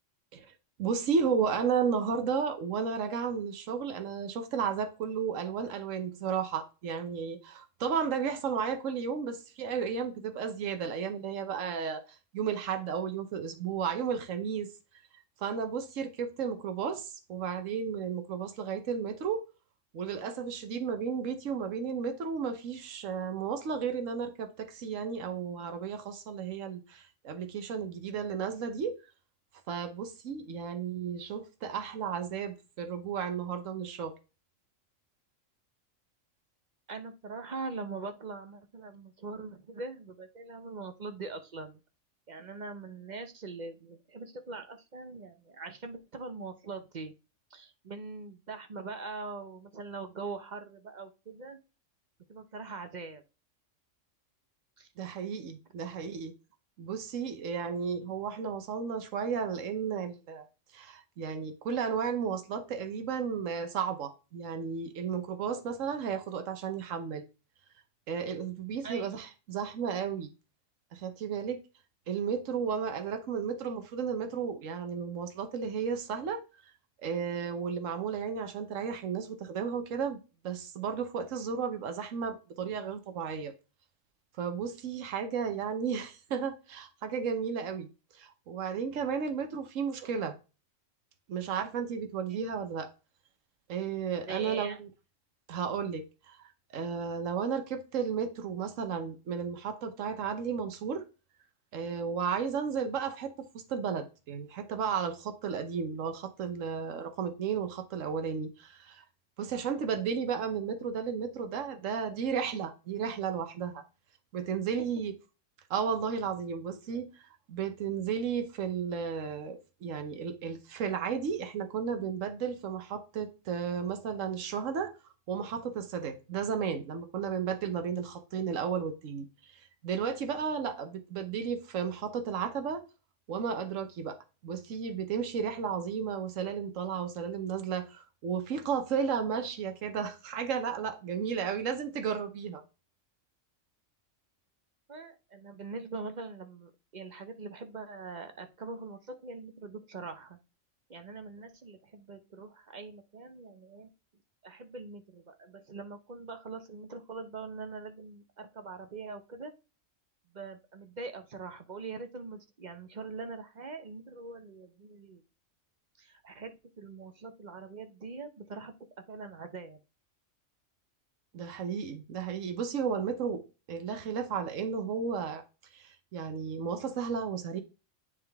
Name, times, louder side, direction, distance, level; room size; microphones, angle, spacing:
voice 1, 0.8-12.0 12.3-14.7 15.4-19.4 19.9-29.0 29.7-34.1 55.0-56.3 56.8-60.5 60.7-67.2 68.1-70.3 70.9-71.6 72.1-76.4 77.0-80.2 80.4-83.5 84.4-87.9 88.2-90.3 91.3-92.9 93.7-94.9 95.5-101.0 101.7-103.3 103.7-109.0 109.4-113.8 114.3-115.1 115.7-117.2 117.5-124.9 125.3-132.8 133.3-134.2 134.4-142.6 171.3-175.4 175.7-177.6, right 6 dB, 80° right, 1.3 m, -33 dB
voice 2, 36.9-41.8 42.3-47.1 47.5-51.6 52.3-53.2 54.8-54.9 68.8-69.1 94.3-94.8 144.9-150.4 150.9-153.9 154.4-159.5 160.3-165.2 166.0-169.8, right 4 dB, 40° right, 0.8 m, -42 dB
9.8 x 3.6 x 3.4 m
omnidirectional pair, 1.3 m